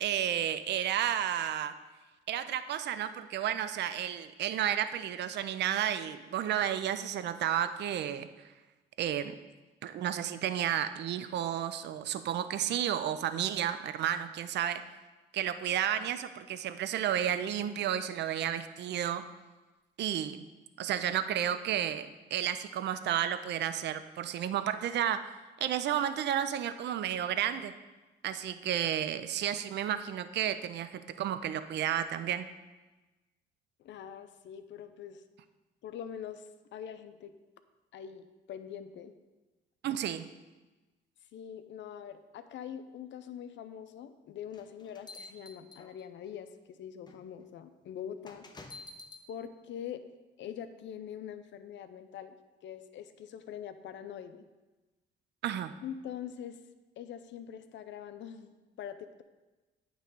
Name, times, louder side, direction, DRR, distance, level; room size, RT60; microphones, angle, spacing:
voice 1, 0.0-1.7 2.3-8.3 9.0-9.4 9.8-14.8 15.3-19.2 20.0-20.4 20.8-25.2 25.6-27.7 28.2-32.5 39.8-40.2 55.4-55.7, right 10 dB, 60° right, 11 dB, 0.4 m, -32 dB
voice 2, 33.8-35.2 35.8-37.3 37.9-39.1 41.3-48.5 49.3-50.0 50.4-52.4 52.6-54.4 55.8-56.6 57.0-59.2, left 9 dB, 70° left, 10 dB, 0.5 m, -43 dB
sound 1, 44.5-46.3 47.1-47.2 48.3-49.3, left 2 dB, 20° left, 0.6 m, -49 dB
9.0 x 3.2 x 5.2 m, 1.2 s
cardioid pair, 90°, 20 cm